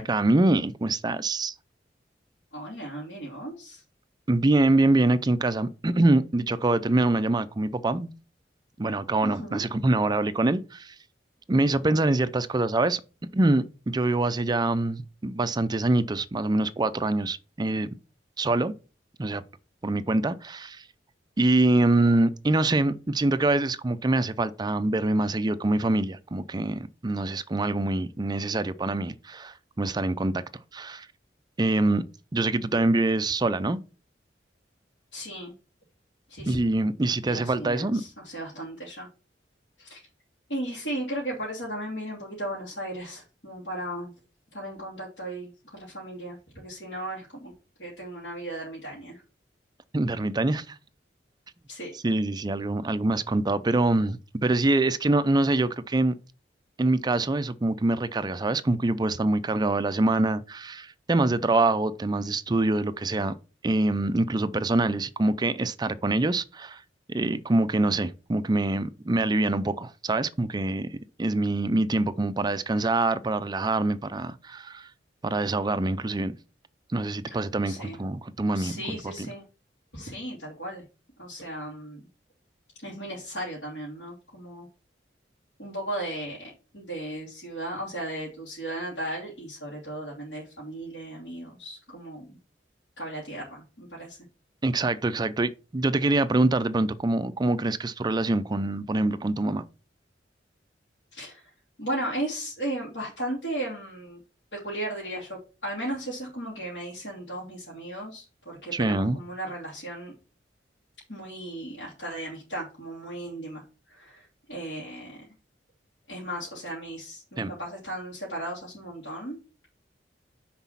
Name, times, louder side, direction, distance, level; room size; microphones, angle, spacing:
voice 1, 0.0-1.5 4.3-8.1 8.8-11.0 11.5-13.0 13.3-17.9 18.4-18.7 19.2-19.4 19.8-20.8 21.4-30.4 30.7-31.1 31.6-32.0 32.3-33.8 36.5-38.0 49.9-50.8 52.0-56.2 56.8-63.3 63.6-66.8 67.1-74.9 75.2-76.4 76.9-79.0 94.6-99.7 108.7-109.2 117.4-117.5, right 2 dB, 25° right, 0.4 m, -25 dB
voice 2, 2.5-3.8 9.2-9.6 35.1-35.5 36.3-36.6 37.2-39.1 39.8-40.0 40.5-44.2 44.5-47.5 47.8-49.2 51.7-52.0 77.6-78.0 78.5-79.4 79.9-80.8 81.2-82.0 82.8-84.7 85.6-92.4 93.0-94.2 101.1-101.5 101.8-104.2 104.5-110.1 111.1-115.3 116.1-119.4, right 1 dB, 85° left, 2.9 m, -36 dB
6.0 x 4.0 x 5.6 m
head